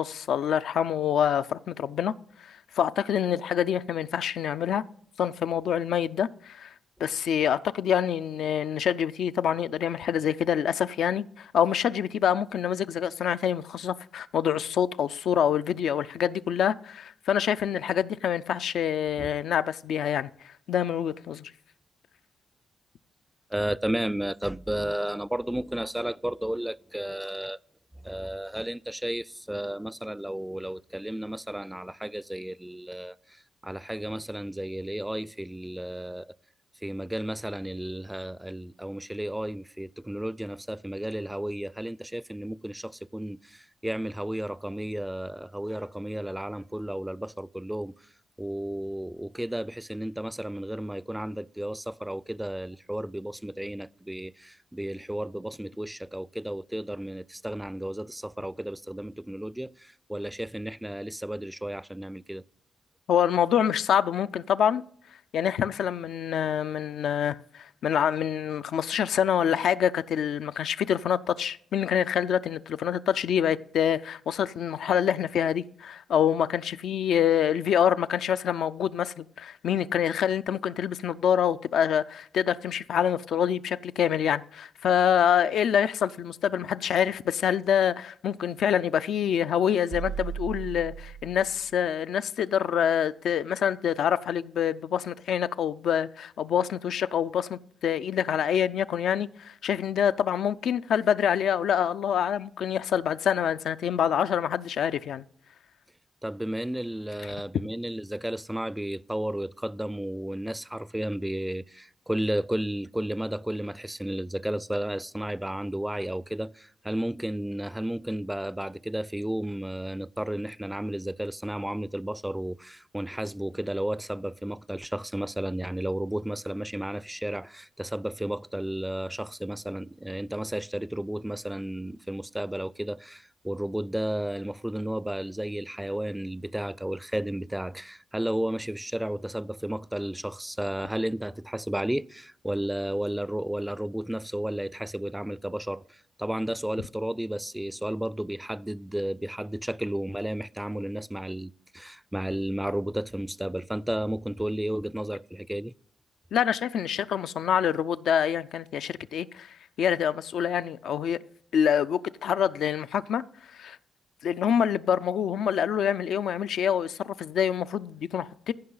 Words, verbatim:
بص، الله يرحمه هو في رحمة ربنا. فأعتقد إن الحاجة دي إحنا ما ينفعش نعملها، خصوصا في موضوع الميت ده. بس أعتقد يعني إن إن شات جي بي تي طبعا يقدر يعمل حاجة زي كده للأسف يعني. أو مش شات جي بي تي بقى، ممكن نماذج ذكاء اصطناعي تاني متخصصة في موضوع الصوت أو الصورة أو الفيديو أو الحاجات دي كلها. فأنا شايف إن الحاجات دي إحنا ما ينفعش نعبث بيها يعني. ده من وجهة نظري. آه، تمام. آه، طب آه، انا برضو ممكن اسالك برضو اقول لك آه، آه، هل انت شايف آه، مثلا لو لو اتكلمنا مثلا على حاجه زي ال على حاجه مثلا زي الاي اي في ال في مجال مثلا ال ال- او مش الاي اي في التكنولوجيا نفسها في مجال الهويه، هل انت شايف ان ممكن الشخص يكون يعمل هويه رقميه هويه رقميه للعالم كله او للبشر كلهم و- وكده، بحيث ان انت مثلا من غير ما يكون عندك جواز سفر او كده الحوار ببصمة عينك ب- بالحوار ببصمة وشك او كده، وتقدر من تستغنى عن جوازات السفر او كده باستخدام التكنولوجيا؟ ولا شايف ان احنا لسه بدري شوية عشان نعمل كده؟ هو الموضوع مش صعب، ممكن طبعا. يعني احنا مثلا من من من ع- من خمستاشر سنة ولا حاجة كانت ال... ما كانش فيه تليفونات تاتش. مين اللي كان يتخيل دلوقتي ان التليفونات التاتش دي بقت آه، وصلت للمرحلة اللي احنا فيها دي؟ او ما كانش فيه الفي ار، ما كانش مثلا موجود مثلا. مين اللي كان يتخيل ان انت ممكن تلبس نظارة وتبقى تقدر تمشي في عالم افتراضي بشكل كامل يعني؟ فايه اللي هيحصل في المستقبل محدش عارف. بس هل ده ممكن فعلا يبقى فيه هوية زي ما انت بتقول؟ آه، الناس آه، الناس تقدر ت- مثلا تتعرف عليك ب- ببصمة عينك او ب... او ببصمة وشك او ببصمة ايدك على ايا يكن يعني. شايف ان ده طبعا ممكن. هل بدري عليه او لا؟ الله اعلم. ممكن يحصل بعد سنة، بعد سنتين، بعد عشرة، محدش عارف يعني. طب بما ان ال- بما ان الذكاء الاصطناعي بيتطور ويتقدم، والناس حرفيا بكل كل كل مدى كل ما تحس ان الذكاء الاصطناعي بقى عنده وعي او كده، هل ممكن هل ممكن ب- بعد كده في يوم آه، نضطر ان احنا نعامل الذكاء الاصطناعي معاملة البشر و- ونحاسبه كده لو هو تسبب في مقتل شخص مثلا؟ يعني لو روبوت مثلا ماشي معانا في الشارع تسبب في مقتل آه، شخص مثلا، آه، انت مثلا اشتريت روبوت مثلا في المستقبل او كده، والروبوت ده المفروض ان هو بقى زي الحيوان بتاعك او الخادم بتاعك، هل لو هو ماشي في الشارع وتسبب في مقتل شخص آه، هل انت هتتحاسب عليه؟ ولا ولا الرو ولا الروبوت نفسه هو اللي هيتحاسب ويتعامل كبشر؟ طبعا ده سؤال افتراضي، بس سؤال برضو بيحدد بيحدد شكل وملامح تعامل الناس مع ال... مع ال... مع الروبوتات في المستقبل. فانت ممكن تقول لي ايه وجهة نظرك في الحكاية دي؟ لا، انا شايف ان الشركه المصنعه للروبوت ده ايا كانت هي شركه ايه، هي اللي تبقى مسؤوله يعني، او هي اللي ممكن تتعرض للمحاكمه. لان هم اللي برمجوه، هم اللي قالوا له يعمل ايه وما يعملش ايه ويتصرف ازاي، والمفروض يكونوا حاطين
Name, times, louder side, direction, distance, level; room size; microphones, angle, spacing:
voice 1, 0.0-2.1 2.4-4.8 5.2-6.7 7.0-21.5 63.1-64.8 65.3-105.2 156.3-161.2 161.5-163.2 163.5-163.8 164.2-168.5, left 9 dB, 80° left, 0.3 m, -26 dB
voice 2, 23.5-27.6 28.0-36.4 36.8-47.9 48.4-62.4 106.2-155.7, right 1 dB, 5° right, 0.3 m, -33 dB
sound 1, 89.9-91.7, right 8 dB, 80° right, 0.4 m, -36 dB
15.0 x 5.5 x 3.8 m
cardioid pair, 65°, 0 cm